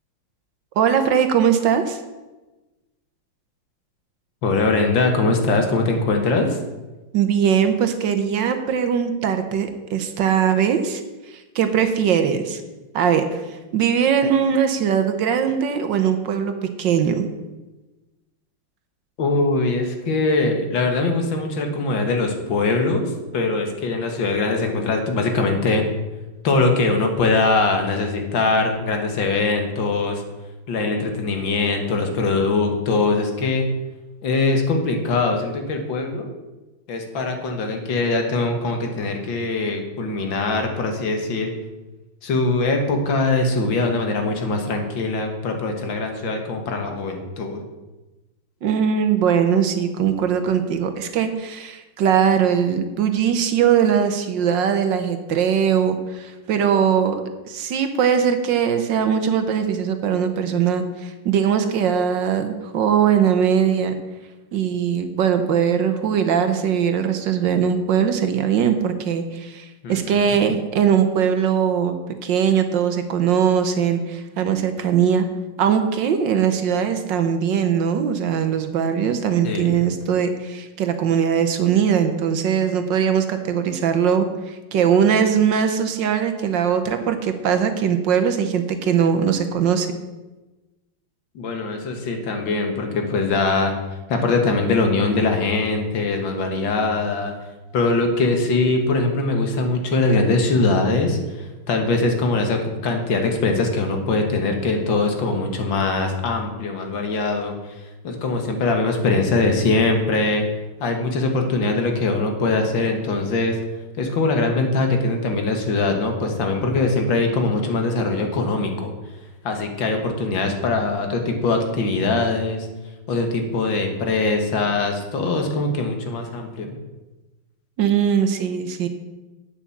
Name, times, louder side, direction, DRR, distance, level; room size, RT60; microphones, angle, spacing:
voice 1, 0.8-2.0 7.1-11.0 11.3-12.6 12.9-13.4 13.7-16.5 16.8-17.2 48.6-64.0 64.5-72.0 72.2-75.3 75.6-89.9 127.8-128.9, right 7 dB, 65° right, 8 dB, 1.5 m, -20 dB
voice 2, 4.4-6.6 19.2-23.1 23.3-25.8 26.4-30.2 30.7-33.7 34.2-36.3 36.9-41.5 42.2-47.6 69.8-70.4 79.4-79.8 91.4-93.8 94.1-97.3 97.7-107.8 108.0-110.5 110.8-113.6 114.0-118.9 119.4-122.7 123.1-126.7, left 3 dB, 70° left, 4 dB, 2.1 m, -22 dB
8.7 x 7.1 x 7.1 m, 1.1 s
omnidirectional pair, 2.2 m